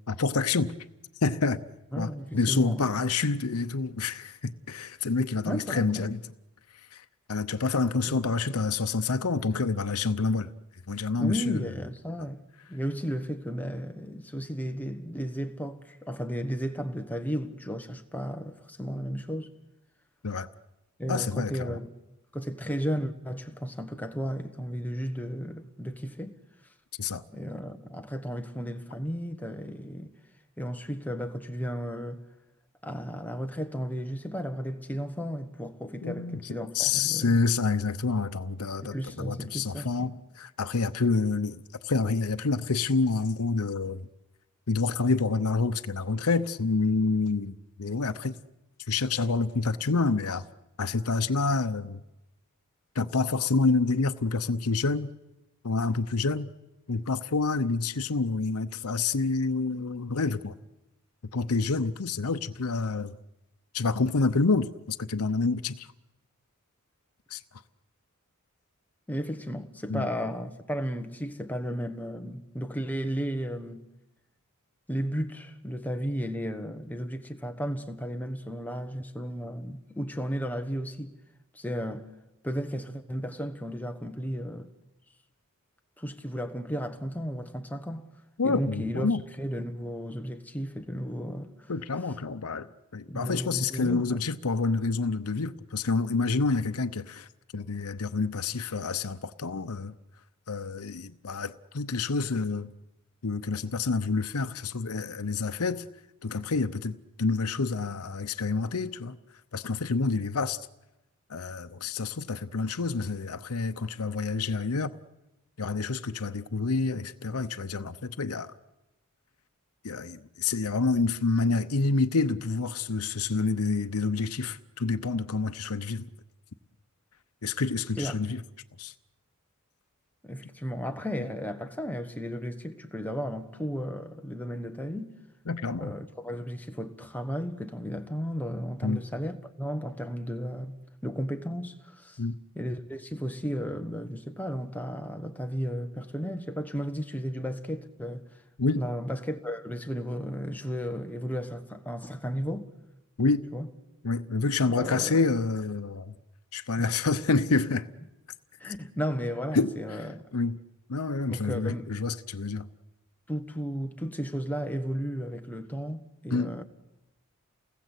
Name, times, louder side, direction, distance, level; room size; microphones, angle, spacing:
voice 1, 0.1-0.7 1.2-1.6 2.0-6.2 6.9-7.0 7.3-10.5 10.9-11.6 20.2-20.5 21.1-21.8 27.0-27.2 36.0-44.1 44.7-48.4 48.9-50.4 50.8-52.0 52.9-55.1 55.6-56.5 56.9-60.5 61.3-63.2 63.7-65.9 67.3-67.4 69.9-70.1 88.4-89.2 91.7-97.3 97.5-99.9 100.5-102.7 103.2-105.8 106.2-109.2 109.5-110.6 111.3-114.9 115.6-118.5 119.8-126.1 127.4-128.4 128.8-128.9 135.5-135.9 138.8-139.0 142.2-142.4 148.6-148.8 153.2-153.5 154.0-156.1 156.5-157.9 158.6-158.7 159.5-159.7 160.3-160.6 160.9-162.7 166.3-166.6, left 4 dB, 90° left, 0.8 m, -28 dB
voice 2, 1.9-2.9 5.4-6.2 8.1-8.3 11.2-12.4 12.7-19.5 21.0-21.9 22.3-26.3 27.3-30.1 30.6-32.2 32.8-37.4 38.8-40.1 69.1-73.8 74.9-81.1 81.5-82.1 82.4-84.7 86.0-88.1 88.4-89.1 89.4-91.5 93.1-94.2 128.0-128.2 130.2-135.1 135.8-142.2 142.5-148.3 148.8-152.7 153.5-153.7 154.7-155.2 156.8-156.9 158.6-160.2 161.3-161.9 163.3-166.6, equal, 10° left, 1.4 m, -34 dB
29.0 x 19.5 x 8.3 m
head